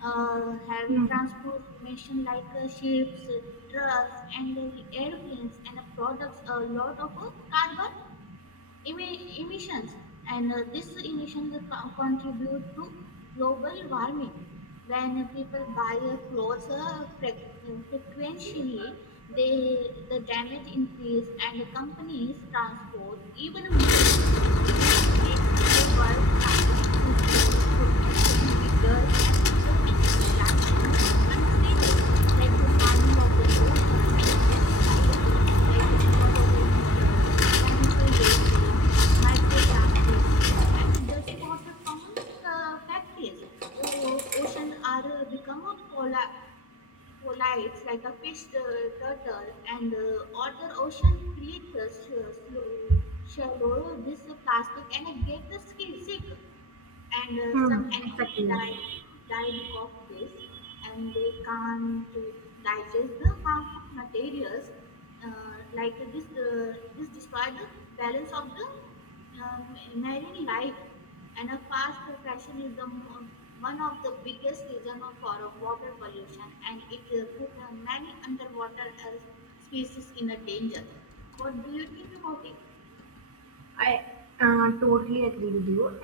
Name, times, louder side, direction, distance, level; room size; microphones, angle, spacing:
voice 1, 0.0-3.4 3.7-5.5 6.0-7.9 8.8-9.9 10.3-12.9 13.4-14.3 14.9-17.3 17.6-18.9 19.4-24.1 24.8-29.9 30.4-32.0 32.4-34.2 34.5-35.4 35.7-35.8 36.2-36.7 37.0-38.7 39.2-40.2 40.8-42.1 42.4-43.3 43.8-46.3 47.2-53.0 53.4-56.2 57.1-58.1 58.5-58.7 59.3-60.3 60.8-62.3 62.6-63.7 63.9-64.6 65.2-67.1 67.3-67.7 68.0-68.8 69.4-70.7 71.4-73.2 73.6-76.3 76.6-76.8 77.1-79.2 79.7-79.9 80.2-80.8 81.4-82.5, left 3 dB, 70° left, 2.9 m, -32 dB
sound 1, 23.7-41.0, left 1 dB, 85° left, 3.7 m, -21 dB
sound 2, 29.7-33.4 33.8-38.0 38.4-42.4 43.4-44.8, right 2 dB, 40° right, 6.4 m, -41 dB
voice 2, 58.2-58.6 58.9-59.0 59.5-59.6 83.8-84.0 84.4-86.0, right 4 dB, 90° right, 1.3 m, -24 dB
29.5 x 27.0 x 7.2 m
head